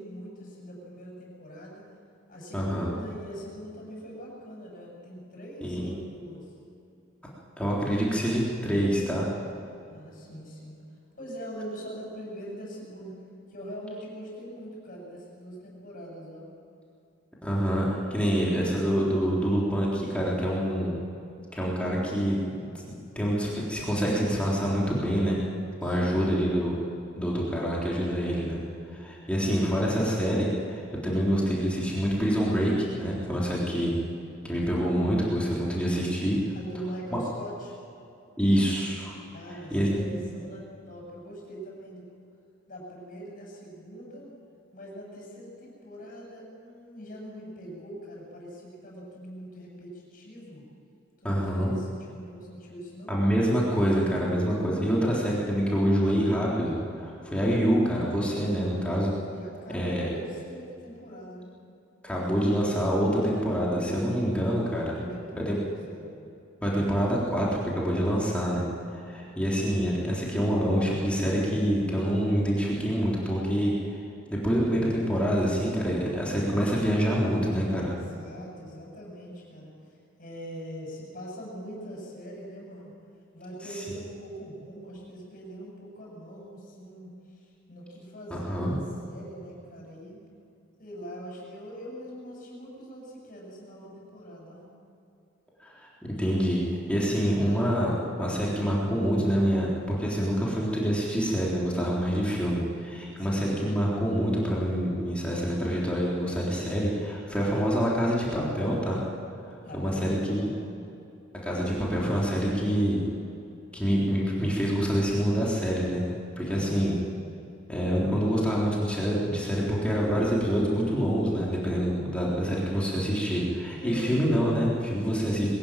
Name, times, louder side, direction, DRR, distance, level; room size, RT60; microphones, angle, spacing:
voice 1, 0.0-1.9 2.3-6.5 9.9-10.8 11.2-13.2 13.5-16.5 25.8-26.5 36.5-37.8 39.3-42.0 42.7-44.3 44.7-50.6 51.2-53.1 59.3-61.5 62.2-62.3 64.7-66.2 77.9-82.9 83.3-90.2 90.8-94.6 103.2-103.5 109.6-110.8 116.4-117.1 123.7-124.1, equal, 45° left, -2 dB, 7.5 m, -42 dB
voice 2, 2.5-2.8 5.6-5.8 7.6-9.3 17.4-20.9 21.5-22.4 23.2-25.4 25.8-26.8 27.2-28.6 28.9-34.0 34.4-36.4 38.4-39.1 39.7-40.1 51.2-51.7 53.1-59.1 59.7-60.1 62.0-64.9 65.5-65.6 66.6-67.5 67.7-68.6 68.9-73.7 74.3-77.9 83.8-83.9 88.3-88.7 95.6-96.6 96.9-109.0 109.7-110.5 111.4-113.0 113.7-116.0 116.4-116.9 117.7-125.5, equal, 5° left, -5 dB, 3.8 m, -26 dB
22.5 x 15.0 x 9.2 m, 2.6 s
head